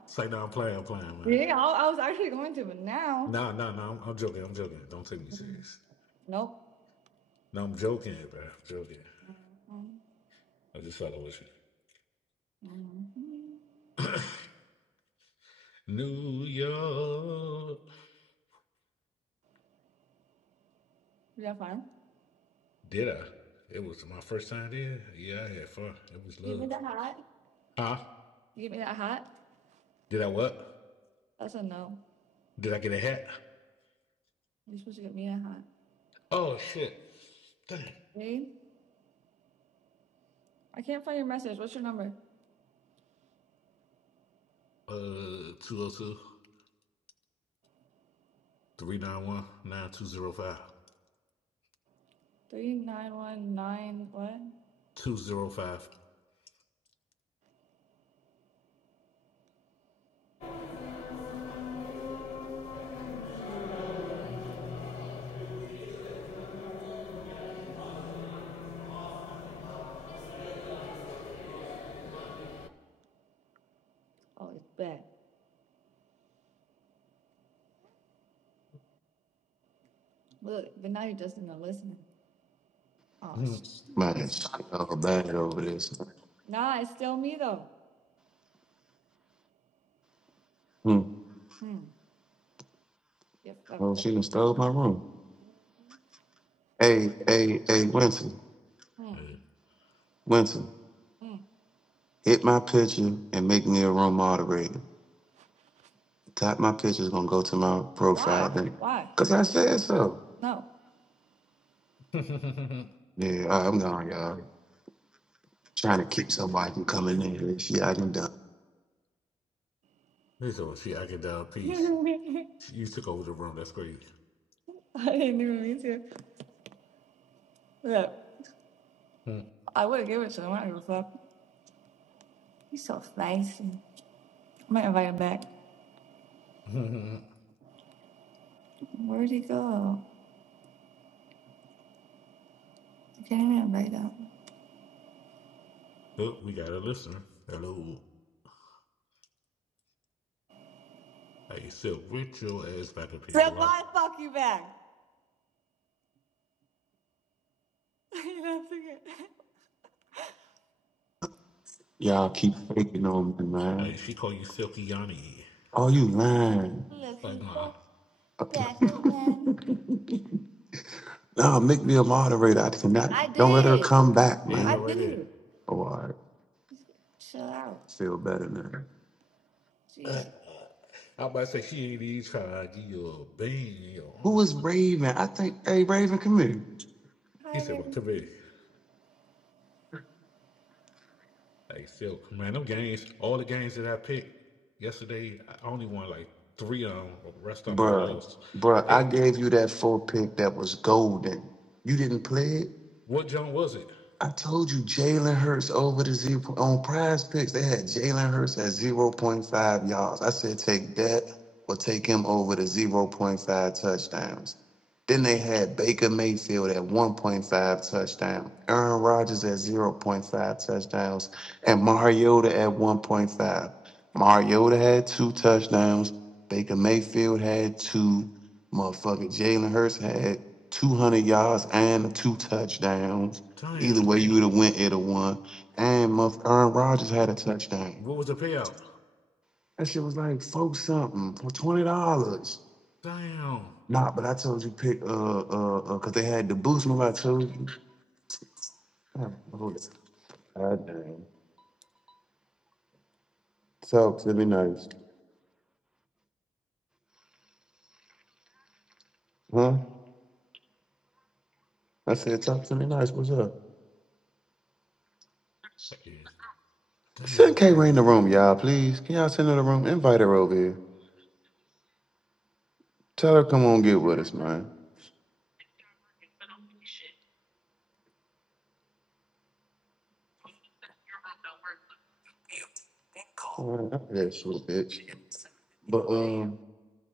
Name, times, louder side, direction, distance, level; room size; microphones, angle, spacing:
voice 1, 0.1-1.3 3.3-5.8 7.5-9.3 10.3-10.4 10.7-11.5 14.0-14.5 15.4-18.2 22.8-23.3 23.7-26.7 27.0-27.1 27.8-28.1 30.1-30.7 32.6-33.4 36.3-38.0 44.9-46.4 48.8-50.7 55.0-55.9 83.3-83.8 99.1-99.4 112.1-112.9 120.4-121.9 122.6-124.1 129.3-129.5 136.7-137.2 146.2-148.0 148.4-148.8 151.5-153.7 163.8-165.8 167.2-167.7 174.5-175.2 180.0-184.7 187.5-188.6 191.7-194.3 194.8-196.3 196.6-199.1 203.1-204.1 215.3-215.4 233.6-234.1 238.0-239.0 243.0-244.0 266.0-266.3 267.2-267.9, left 4 dB, 55° left, 0.6 m, -36 dB
voice 2, 1.2-3.3 5.4-5.6 6.3-6.5 9.3-9.4 9.7-10.0 12.6-13.6 21.4-21.9 26.4-27.2 28.6-29.2 31.4-32.0 34.7-35.6 38.2-38.5 40.8-42.1 52.5-54.5 74.4-75.0 80.4-82.0 83.2-83.4 86.5-87.7 91.6-91.9 93.4-93.8 99.0-99.3 101.2-101.4 108.1-108.5 108.8-109.1 110.4-110.6 121.6-122.4 124.7-126.0 127.8-128.1 129.7-131.1 132.7-133.8 134.7-135.5 136.0-136.7 137.7-138.5 138.7-140.0 140.6-140.7 141.5-141.8 142.6-142.7 143.1-146.2 150.5-151.5 153.3-154.7 158.1-159.3 160.1-160.3 166.9-167.7 168.5-169.3 173.1-173.9 174.6-175.2 177.2-177.8 179.9-180.2 187.4-187.9, right 10 dB, 80° right, 0.4 m, -32 dB
sound 1, 60.4-72.7, left 4 dB, 75° left, 0.9 m, -40 dB
voice 3, 83.9-85.9 90.8-91.1 93.8-95.0 96.8-98.4 100.3-100.7 102.2-104.8 106.4-108.7 109.2-110.2 113.2-114.5 115.8-118.3 162.0-163.9 165.7-166.8 168.5-170.4 170.7-174.8 175.7-176.1 177.9-178.8 184.2-186.6 189.9-190.0 197.7-198.2 198.5-201.5 201.8-202.7 204.2-211.2 211.7-214.5 215.1-223.7 224.1-226.1 226.5-228.3 228.7-230.4 230.7-233.4 233.8-238.0 239.8-242.6 243.9-247.8 248.3-248.4 249.1-249.8 250.6-251.3 253.8-254.9 259.5-259.8 262.1-263.5 265.8-265.9 266.4-266.5 267.2-270.8 273.2-274.7 276.8-277.1 281.1-281.7 282.5-282.7 283.4-285.0 285.9-286.6, right 1 dB, 5° right, 0.4 m, -25 dB
29.5 x 14.0 x 2.6 m
cardioid pair, 105°, 12 cm